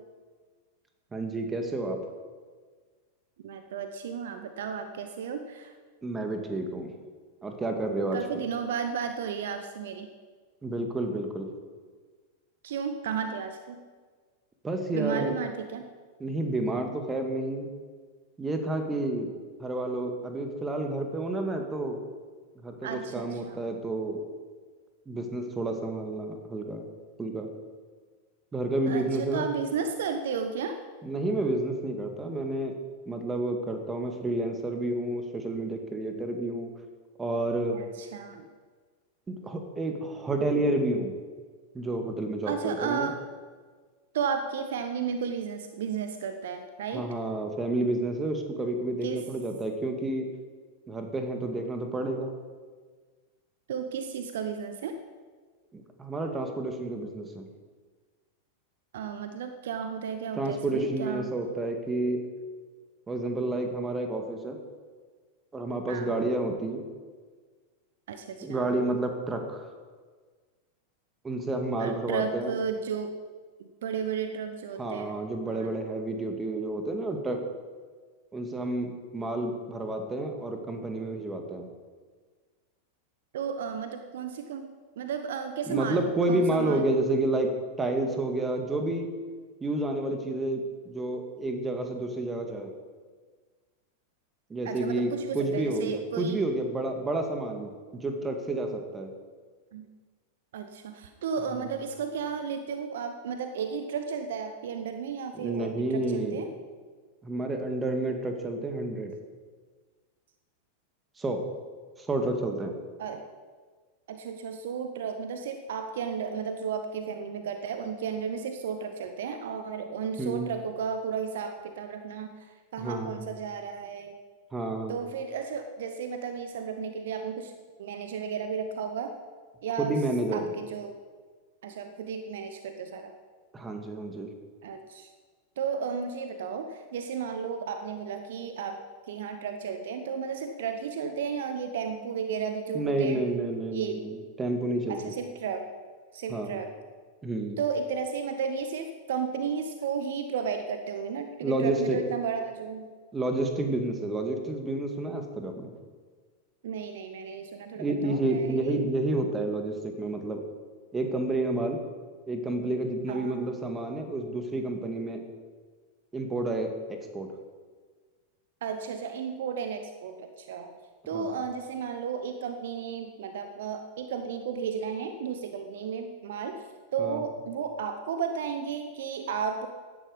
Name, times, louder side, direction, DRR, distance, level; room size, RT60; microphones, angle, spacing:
voice 1, 1.1-2.0 6.0-6.9 7.4-8.4 10.6-11.5 14.6-15.4 16.2-17.7 18.4-19.3 19.6-22.0 22.6-24.2 25.1-26.9 27.2-27.5 28.5-29.5 31.0-32.8 33.1-36.7 37.2-37.8 39.3-41.1 41.7-43.1 46.9-50.3 50.9-52.3 55.7-57.5 60.3-62.2 63.1-64.6 65.5-66.8 68.4-69.7 71.2-72.5 74.8-77.4 78.3-81.7 85.7-87.5 87.8-89.1 89.6-92.7 94.5-99.1 101.5-101.7 105.3-106.4 107.2-109.1 111.2-111.4 112.1-112.7 120.2-120.5 122.8-123.3 124.5-125.0 129.8-130.5 133.5-134.3 142.7-145.0 146.3-146.6 147.2-147.6 151.4-152.0 153.1-155.7 157.8-160.4 160.9-161.8 162.3-165.2 166.1-167.3 171.1-171.3 177.0-177.2, right 2 dB, 15° right, 4 dB, 2.1 m, -30 dB
voice 2, 3.4-5.7 8.1-10.1 12.6-13.8 14.9-15.8 22.8-23.6 28.9-30.8 37.7-38.5 42.5-43.2 44.1-47.1 49.0-49.2 53.7-55.0 58.9-61.3 65.9-66.3 68.1-68.7 71.8-73.1 73.6-75.1 75.5-75.8 83.3-84.7 85.0-86.0 86.3-86.9 94.6-96.4 99.7-99.9 100.5-106.5 113.0-113.2 114.1-124.2 124.9-127.5 127.8-129.1 129.6-130.0 130.3-131.0 131.6-133.1 134.6-135.1 135.6-138.8 139.1-143.3 143.7-144.0 144.9-145.7 146.1-146.7 147.6-152.8 156.6-158.8 163.1-163.5 168.6-170.7 171.1-176.7 176.9-179.7, right 6 dB, 60° right, 8 dB, 0.9 m, -33 dB
16.5 x 11.0 x 5.3 m, 1.5 s
figure-of-eight pair, 90°, 0 cm